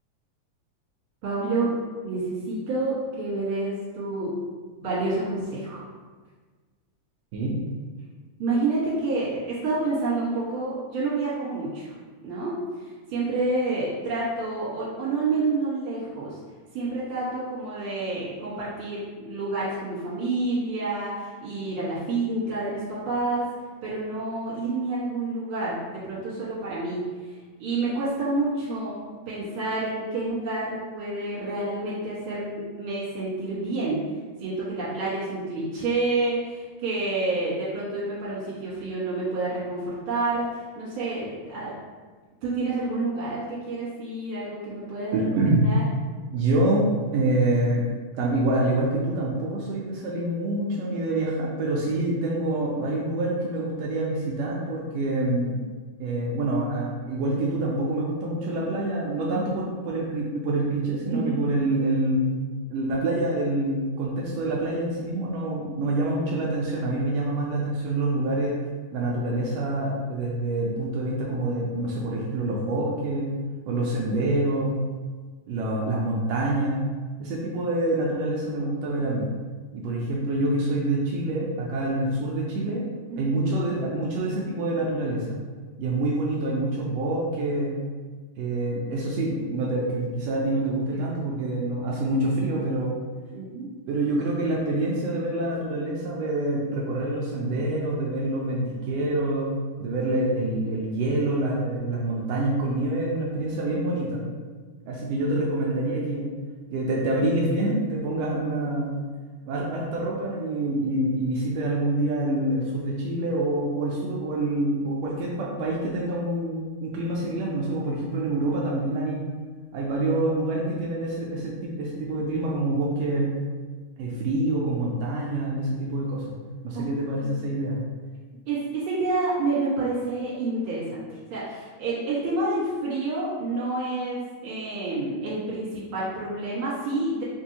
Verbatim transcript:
Pablo, necesito que me des tu valioso consejo. ¿Sí? Imagínate que he estado pensando un poco, yo no viajo mucho, ¿no? Siempre trato, o, o no al menos no lejos, siempre trato como de compartir lugares con mi familia, ir a la finca de mis papás, pero no irme a algún lugar, de pronto solo para mí. Y me cuesta mucho pensar en qué lugar puede realmente hacerme sentir bien. Siento que la playa es un cliché, que de pronto irme para un sitio frío no me pueda reconfortar. No sé, ah, ¿tú tienes algún lugar al que quieres ir, algo que me puedas recomendar? Yo, eh, tam- igual, al igual que tú, tampoco soy de salir mucho ni de viajar, pero sí tengo varios lugares que me gustaría visitar porque, mm, eh, bueno, a- igual que tú, tampoco me gusta mucho la playa, no tanto por, por el, cli- por el cliché, sino que Ujú. por el, el- la playa, el contexto de la playa en sí mismo no, no me llama mucho la atención. A mí me llama más la atención los lugares, la naturaleza desde el punto de vista como de, no sé, por ejemplo, los bosques o los senderos, la- las montañas, ese tipo de naturaleza me gusta ver a mí. Y por ejemplo, yo que soy de Chile, acá en el sur de Chile, hay Ujú. mucho de, hay mucho de ese tipo de naturaleza. Y es muy bonito, hay muchos bosques. Eh, eso sí, no te, que quizás a ti no te guste tanto porque no, hace mucho frío, pero, Ujú. pero yo creo que la experiencia de ver la naturaleza, de recorrer los senderos, de ver los ventisqueros, de ver el, el- el hielo, la- eh, las montañas con nieve, es una experiencia bien bonita. Así que yo te recomendaría que, que te, te abrigues bien, te pongas una har- harta ropa y, y- y visites algún día el, el sur de Chile o, o el sur o, el, o cualquier pa- país que tenga un, un clima similar. No sé, pues, por ejemplo, en Europa también hay, hay varios lugares que tienen ese, ese, tip- ese tipo de clima como bosque eh, frío, con montaña y ese tipo de cosas. No sé qué te Ok. parece esa idea. Es, esa idea me, me parece interesante. O sea, el, el tema del frío no es em, el principal problema. Sí,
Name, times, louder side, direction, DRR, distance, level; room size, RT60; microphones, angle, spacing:
voice 1, 1.2-1.8 2.0-4.3 4.8-5.8 8.4-12.0 12.2-12.5 12.8-16.4 16.7-23.5 23.8-27.3 27.6-34.0 34.4-41.7 42.4-45.8 61.1-61.4 83.1-83.4 93.3-93.7 126.7-127.4 128.5-131.0 131.3-137.2, right 2 dB, 50° right, -9 dB, 2.1 m, -28 dB
voice 2, 45.1-45.7 46.3-46.8 47.1-47.9 48.2-55.6 56.0-62.4 62.7-68.6 68.9-73.3 73.7-74.8 75.5-76.8 77.2-79.3 79.7-82.9 83.2-85.4 85.8-87.7 88.4-92.9 93.9-99.5 99.8-104.2 104.8-106.3 106.7-109.0 109.5-119.2 119.7-123.3 124.0-126.2 126.6-127.8, right 1 dB, 80° right, -4 dB, 1.5 m, -26 dB
5.4 x 2.6 x 2.8 m, 1.4 s
omnidirectional pair, 3.4 m